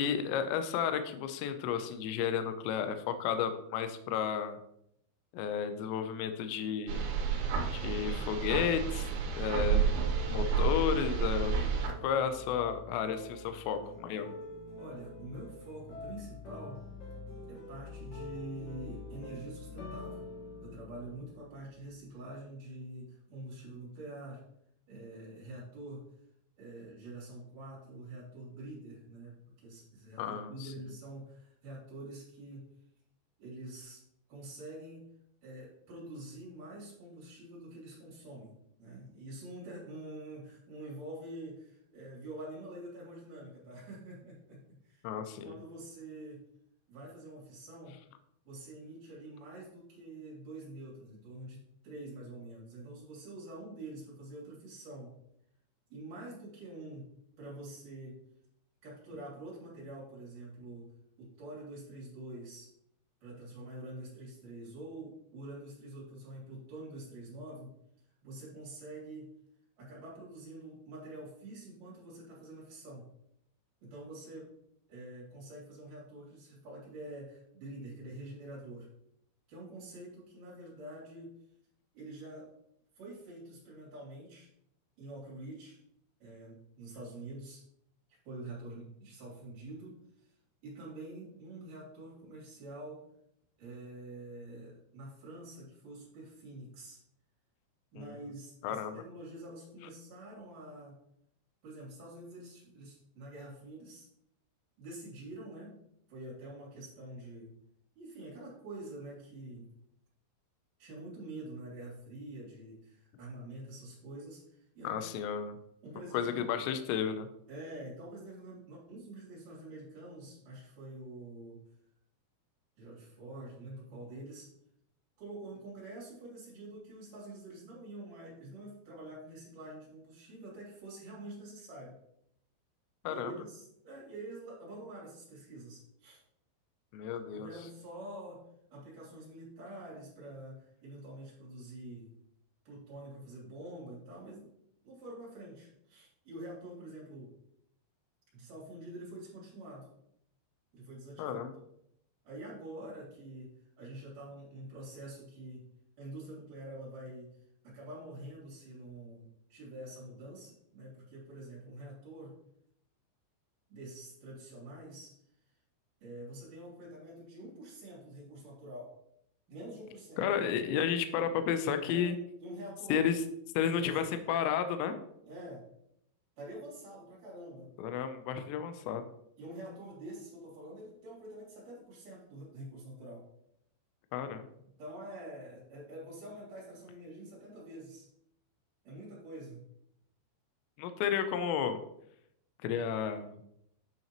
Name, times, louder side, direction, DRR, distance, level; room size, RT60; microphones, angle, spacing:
voice 1, 0.0-4.6 5.3-7.1 7.7-9.1 9.4-9.8 10.3-11.5 12.0-14.3 30.2-30.7 45.0-45.6 98.0-98.1 98.6-99.0 114.8-115.5 116.1-117.3 133.0-133.3 136.9-137.5 151.2-151.5 170.2-172.2 172.9-173.2 173.6-175.0 177.8-179.1 184.1-184.4 190.8-191.8 192.6-193.4, left 8 dB, 85° left, 8 dB, 2.5 m, -32 dB
sound 1, 6.9-11.9, right 6 dB, 85° right, 3.8 m, -30 dB
sound 2, 9.8-21.9, left 3 dB, 65° left, 2.2 m, -46 dB
voice 2, 14.8-16.8 17.5-20.3 20.6-24.4 24.9-26.0 26.6-32.6 33.4-34.0 34.3-35.0 35.4-46.4 46.9-47.9 48.5-55.2 55.9-57.1 57.4-58.1 58.8-60.9 61.2-62.7 63.2-67.7 68.2-69.3 69.8-73.1 73.8-74.5 74.9-78.9 79.5-81.3 81.9-82.5 83.0-84.5 85.0-85.8 86.2-87.6 88.1-90.3 90.6-93.0 93.6-97.0 97.9-100.9 101.6-104.1 104.8-105.8 106.1-107.5 108.0-109.7 110.8-114.4 114.7-115.3 115.8-116.4 117.5-121.6 122.8-124.5 125.2-131.9 133.0-136.2 137.3-138.4 138.7-142.1 142.7-144.5 144.8-147.3 148.3-149.9 150.7-151.5 152.2-155.7 156.0-157.4 157.6-162.3 163.7-165.1 166.0-168.9 169.5-170.3 171.8-173.0 173.6-174.0 175.2-175.7 176.4-177.7 179.4-183.2 184.8-188.1 188.8-189.6, right 1 dB, 45° right, -5 dB, 3.8 m, -46 dB
9.3 x 5.9 x 2.9 m, 0.75 s
omnidirectional pair, 5.7 m